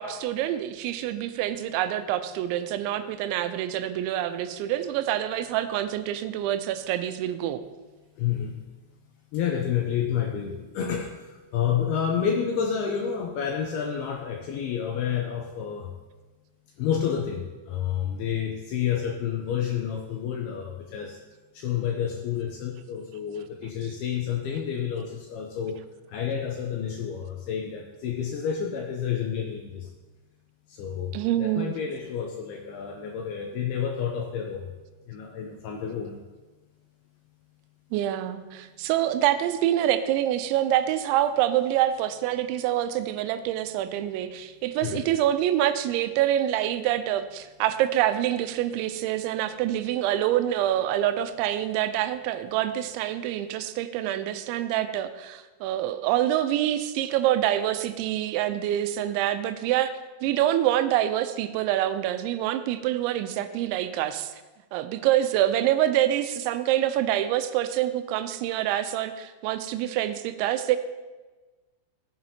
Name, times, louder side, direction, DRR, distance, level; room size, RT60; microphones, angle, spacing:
voice 1, 0.0-7.6 31.1-31.8 37.9-59.9 60.2-64.3 64.7-70.8, right 12 dB, 90° right, 11 dB, 2.9 m, -26 dB
voice 2, 8.2-8.6 9.3-15.9 16.8-21.2 21.5-25.8 26.1-29.9 30.7-34.7 35.1-36.2 44.8-45.1, left 8 dB, 85° left, 2 dB, 2.3 m, -29 dB
15.0 x 7.5 x 2.9 m, 1.2 s
omnidirectional pair, 5.2 m